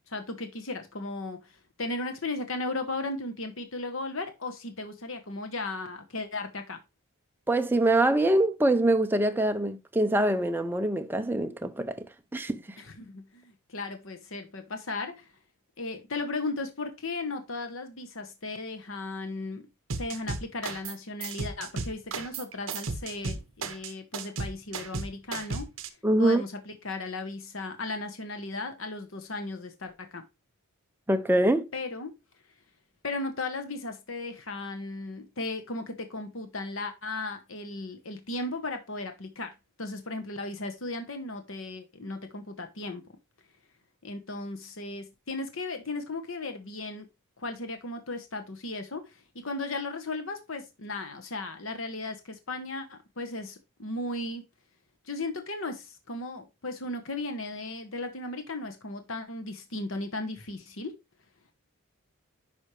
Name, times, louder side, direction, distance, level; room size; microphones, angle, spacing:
voice 1, 0.0-6.8 12.8-15.3 15.8-19.7 20.0-25.7 26.2-30.2 31.7-32.2 33.0-43.0 44.0-47.1 47.4-54.4 55.0-60.9, left 2 dB, 60° left, 1.1 m, -36 dB
voice 2, 7.5-12.0 12.3-12.6 26.0-26.4 31.1-31.7, right 1 dB, 10° right, 0.6 m, -24 dB
sound 1, 19.9-21.0 21.2-25.9, right 4 dB, 60° right, 0.9 m, -34 dB
10.0 x 5.5 x 3.3 m
head